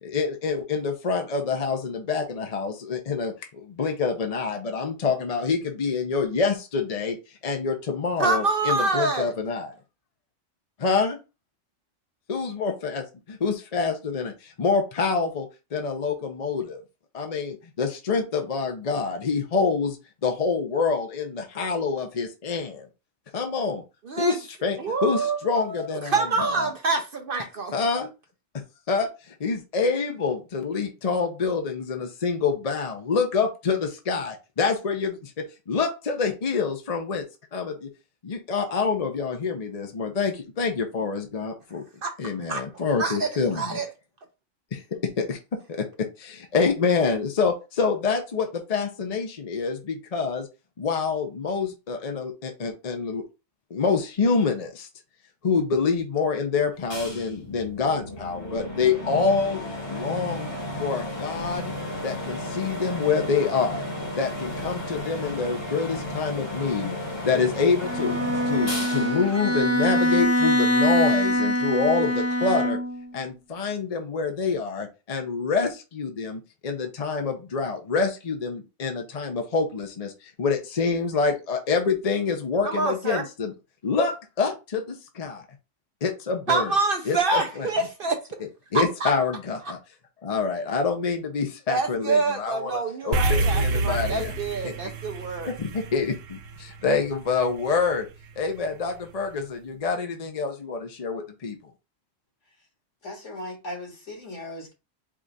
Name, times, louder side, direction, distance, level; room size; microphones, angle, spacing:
voice 1, 0.0-7.2 7.4-9.7 10.8-11.2 12.3-16.8 17.1-20.0 20.2-22.9 23.3-23.8 24.2-26.7 27.7-28.1 28.9-37.2 37.5-37.9 38.2-41.9 42.2-43.8 44.7-45.4 45.7-50.5 50.8-53.2 53.7-54.9 55.4-59.6 59.9-60.5 60.8-61.7 62.0-63.9 64.2-67.0 67.2-72.8 73.1-83.5 83.8-85.4 86.0-86.7 87.1-87.7 88.7-89.8 90.2-94.3 94.6-94.9 95.5-98.1 98.4-101.6, left 5 dB, 40° left, 0.6 m, -26 dB
voice 2, 8.2-9.3 24.0-24.4 24.8-25.4 25.6-27.7 42.0-42.1 42.4-43.9 82.6-83.2 86.5-88.2 88.7-89.1 91.7-95.5, right 3 dB, 55° right, 0.7 m, -26 dB
sound 1, 56.9-70.4, left 1 dB, 20° left, 1.0 m, -34 dB
Bowed string instrument, 67.8-73.1, equal, 20° right, 0.4 m, -23 dB
sound 2, 93.1-97.6, right 2 dB, 75° right, 1.0 m, -27 dB
voice 3, 103.0-104.7, left 1 dB, 65° left, 2.1 m, -37 dB
4.8 x 2.4 x 3.9 m
omnidirectional pair, 1.3 m